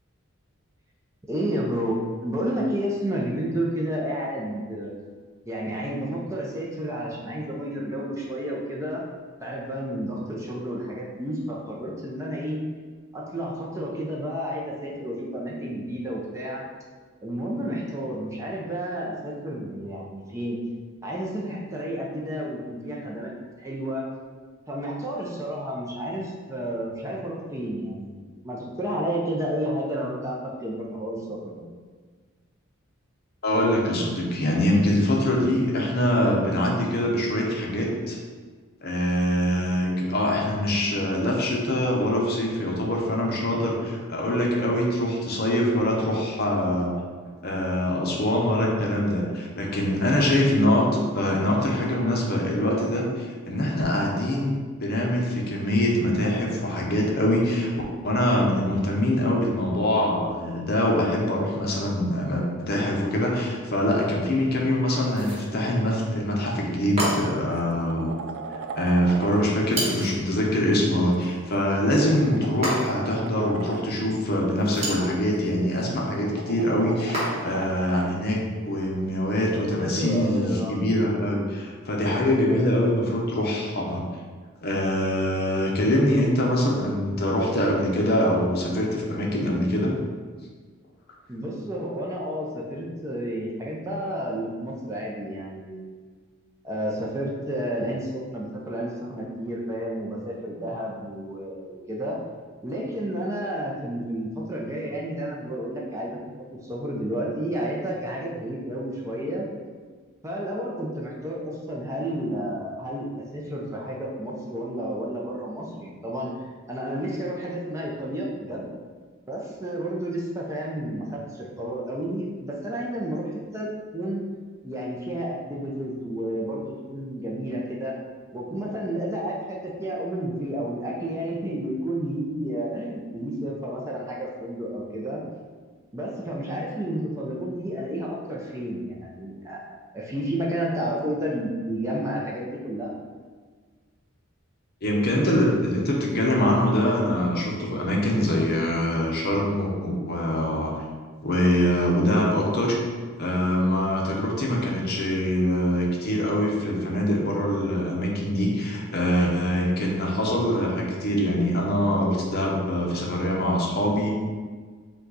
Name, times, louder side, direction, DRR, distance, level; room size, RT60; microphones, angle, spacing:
voice 1, 1.3-4.9 5.5-9.0 9.4-12.6 13.1-16.6 17.2-20.6 21.0-23.3 23.6-24.1 24.7-28.2 28.4-31.7 79.5-80.8 82.5-82.8 91.3-95.9 96.6-102.2 102.6-106.3 106.6-109.5 110.2-118.6 119.3-124.3 124.6-127.9 128.3-135.2 135.9-139.6 139.9-142.9, right 1 dB, 15° right, -3 dB, 0.5 m, -31 dB
voice 2, 33.4-38.2 38.8-47.0 47.4-54.5 54.8-57.7 58.0-68.1 68.8-84.0 84.6-90.0 144.8-150.7 151.2-152.8 153.2-164.1, left 1 dB, 50° left, -1 dB, 0.7 m, -24 dB
sound 1, 65.1-65.5 67.0-67.5 69.7-70.2 72.6-73.2 74.6-75.1 77.1-77.7, right 1 dB, 30° right, 1.1 m, -29 dB
sound 2, 66.6-66.7 67.2-69.4 71.1-73.8 75.3-78.1 80.4-80.5, right 4 dB, 75° right, 0.4 m, -38 dB
5.3 x 2.3 x 4.0 m, 1.5 s
head